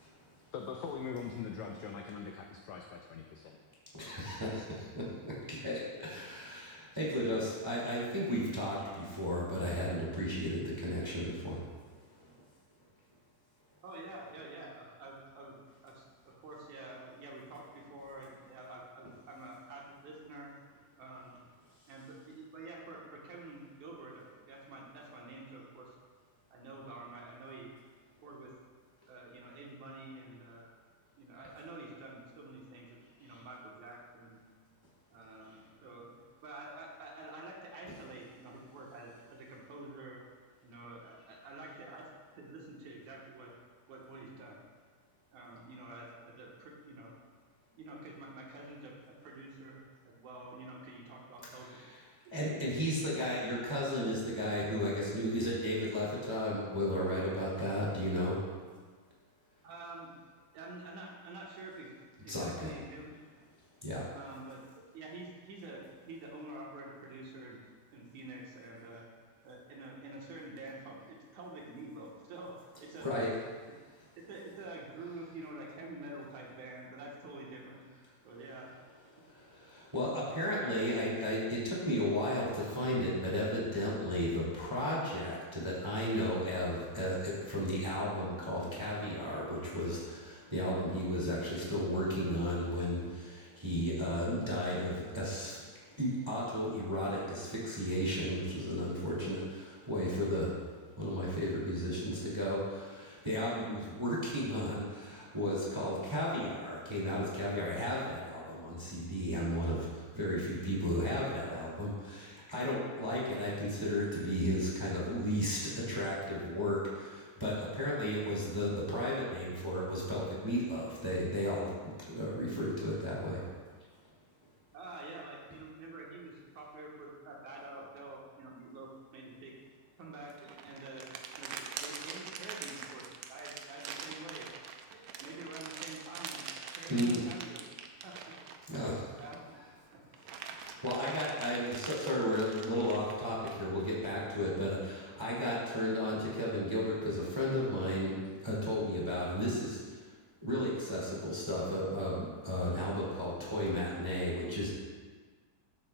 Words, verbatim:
But before we move on from the drugs, John, I can undercut this price by twenty percent. Okay. Hey, Cletus, I, I think we've talked before, but I hadn't appreciated the connection before. Oh, yeah, yeah, yeah. I've, I've, I've, of course, yeah, yeah, we talked before. Yeah, I've, I'm an avid listener. Um, and but, but yeah, for, for Kevin Gilbert, that's my that's my name. So of course, I know Dharma. I know he worked with uh, you know Abe Money, and uh, you know I, I know he's done so many things. You know Michael Jackson. Um, so, but I, I, I, I like to isolate you know his work as, as a composer. You know, I, I like to, I, to listen to exactly what, what, what he's done. Um, you know, as, as a you know, you know, because my, my cousin's a, a producer. Well, you know, because you talked about Elvis. And, and he's the guy, your cousin is the guy who I guess knew, is it David Lefita? Will I write about that? Do you know? Um, I'm, I'm, not, I'm not sure if he's exactly. Yeah. Um, but yeah, he's he's a he's an owner operator producer in Phoenix and uh, uh, in a in a certain band called it's Pelvic Meatloaf. So it's a right. It's a it's a groove, you know, like heavy metal type band, but that's totally different. But yeah. Well, apparently, I, I, it took me a while to find it, but evidently the project that I know of uh, from the album called Caviar, which was the album he was actually still working on when he uh, died of as- autoerotic asphyxiation, which is an unfortunate way for the one of my favorite musicians to go. The album he was working on was called Caviar. It came out as Caviar. I have that on C D. I'm one of very few people who have that album. I don't like it. I consider it to be his kind of least attractive work, but apparently it was the, the private name for it was Pelvic Meatloaf. They they all uh, referred to it that way. Ah, uh, yeah, like you remember he was popular for that Bad Out of Hell. You know, Meatloaf made a big comeback, and uh, the parody for it died the same way, maybe around the same time. Mm-hmm. No. Well, I got, I sort of we're a little off topic here, we'll get back to it, but I got turned on to Kevin Gilbert because a friend of mine uh, told me about, and this is really accessible stuff, uh, uh, uh, an album called Toy Matinee, which is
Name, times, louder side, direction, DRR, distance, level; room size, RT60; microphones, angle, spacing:
voice 1, 0.5-3.6, left 6 dB, 90° left, 2 dB, 1.6 m, -42 dB
voice 2, 4.0-11.6 51.7-51.8 52.3-58.4 62.3-62.7 63.8-64.0 73.0-73.3 79.3-95.6 96.0-100.5 100.9-123.4 136.9-137.2 138.7-139.1 140.6-150.0 150.4-154.7, equal, 15° right, -6 dB, 1.0 m, -34 dB
voice 3, 13.8-20.5 21.0-21.4 21.9-26.0 26.5-27.7 28.2-28.5 29.1-30.7 31.2-34.4 35.1-40.2 40.6-42.1 42.4-43.5 43.9-44.6 45.3-47.1 47.8-49.8 50.2-51.8 52.3-52.4 59.6-60.2 60.5-61.9 62.2-63.2 64.1-64.6 64.9-69.0 69.4-73.1 74.2-77.8 78.2-78.7 124.7-129.6 130.0-131.1 131.4-133.0 133.3-134.5 134.9-136.5 136.8-137.6 138.0-138.3 139.2-139.4 139.9-140.0, right 2 dB, 65° right, -2 dB, 2.4 m, -48 dB
sound 1, 130.3-139.5 139.9-144.1, right 7 dB, 85° right, 1.6 m, -44 dB
13.5 x 7.4 x 2.2 m, 1.5 s
omnidirectional pair, 3.9 m